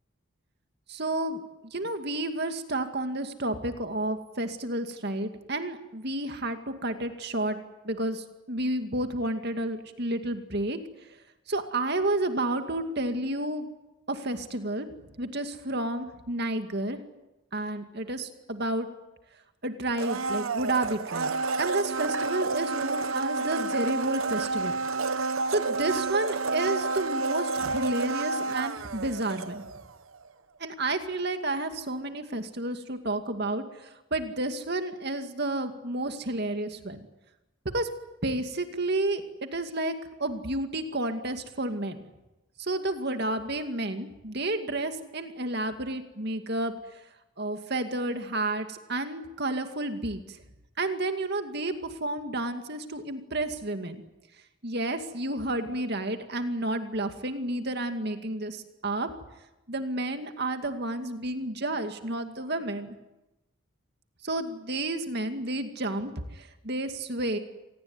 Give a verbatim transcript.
So, you know, we were stuck on this topic of festivals, right? And we had to cut it short because we both wanted a little break. So, I was about to tell you a festival which is from Niger, and it is about a tribe like Budabi tribe. And this festival is known as the Zerevol festival. So, this one is the most hilarious and bizarre one, and I feel like I have so many festivals to talk about, but this one is the most hilarious one. Because basically, it is like a beauty contest for men. So, the Wadabe men, they dress in elaborate makeup, uh, feathered hats, and colorful beads. And then, you know, they perform dances to impress women. Yes, you heard me right. I'm not bluffing, neither I'm making this up. The men are the ones being judged, not the women. So these men, they jump, they sway,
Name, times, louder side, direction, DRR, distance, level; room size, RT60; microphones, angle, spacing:
voice 1, 0.9-7.6 7.8-10.8 11.5-13.7 14.1-14.9 15.2-17.0 17.5-18.9 19.6-21.3 21.6-24.8 25.5-29.6 30.6-37.1 37.7-37.9 38.2-39.9 40.2-42.1 42.6-47.0 47.4-50.4 50.8-54.0 54.6-59.1 59.7-62.9 64.2-67.4, right 2 dB, 50° right, 7 dB, 2.3 m, -31 dB
Domestic sounds home sounds, 19.9-29.9 30.2-30.3, right 3 dB, 80° right, 1.0 m, -30 dB
26.5 x 18.5 x 9.7 m, 1.0 s
head